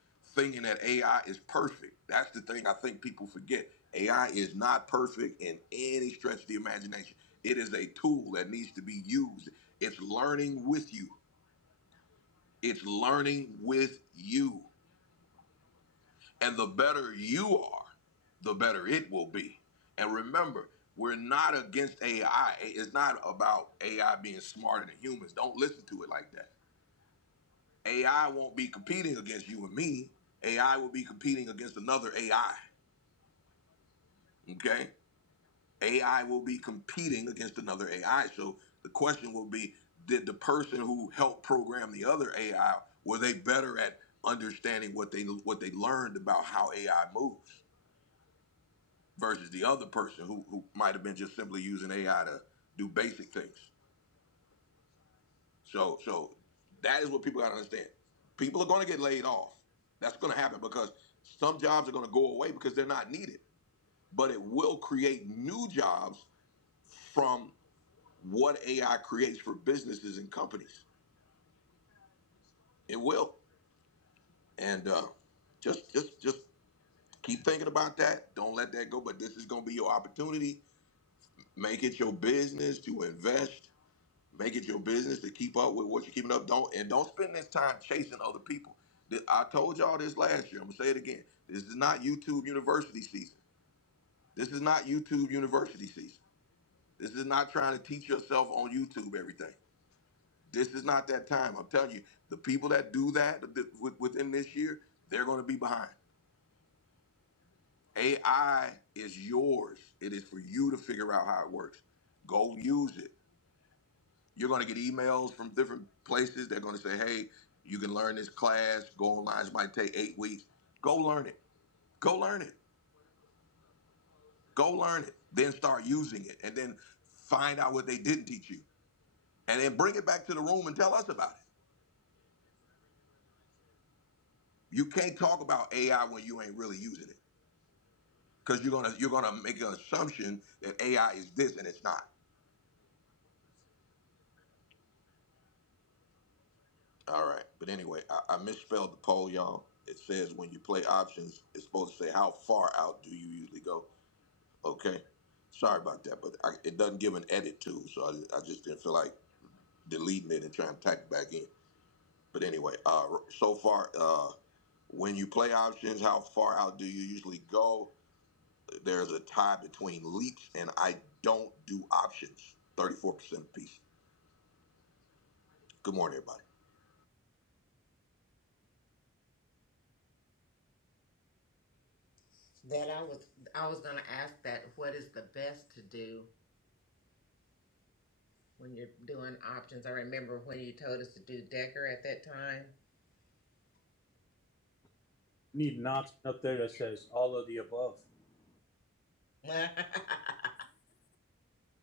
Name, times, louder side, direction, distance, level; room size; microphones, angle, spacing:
voice 1, 0.3-3.6 3.9-7.1 7.4-9.5 9.8-11.2 12.6-14.7 16.4-17.9 18.4-19.5 20.0-20.7 21.0-26.4 27.8-30.1 30.4-32.7 34.5-34.9 35.8-38.5 38.9-39.7 40.0-44.0 44.2-47.4 49.2-52.4 52.8-53.7 55.7-56.3 56.8-57.9 58.4-59.5 60.0-60.9 61.3-63.4 64.1-66.2 66.9-67.5 68.2-70.8 72.9-73.3 74.6-75.1 75.6-76.4 77.2-80.6 81.6-83.6 84.3-88.6 89.1-91.2 91.5-93.3 94.4-96.1 97.0-99.5 100.5-102.0 102.3-104.8 105.1-105.9 108.0-111.7 112.2-113.1 114.4-117.3 117.7-120.4 120.8-121.3 122.0-122.5 124.6-126.9 127.3-128.6 129.5-131.3 134.7-137.1 138.5-142.0 147.1-149.6 149.9-153.8 154.6-155.0 155.5-159.1 159.9-161.5 162.3-164.3 164.9-167.9 168.7-172.5 172.8-173.8 175.8-176.4, left 5 dB, 90° left, 0.7 m, -32 dB
voice 2, 182.6-186.3 188.6-192.7 199.4-200.2, left 3 dB, 40° left, 1.3 m, -40 dB
voice 3, 195.5-197.9, left 1 dB, 15° left, 0.6 m, -35 dB
6.6 x 5.4 x 6.1 m
head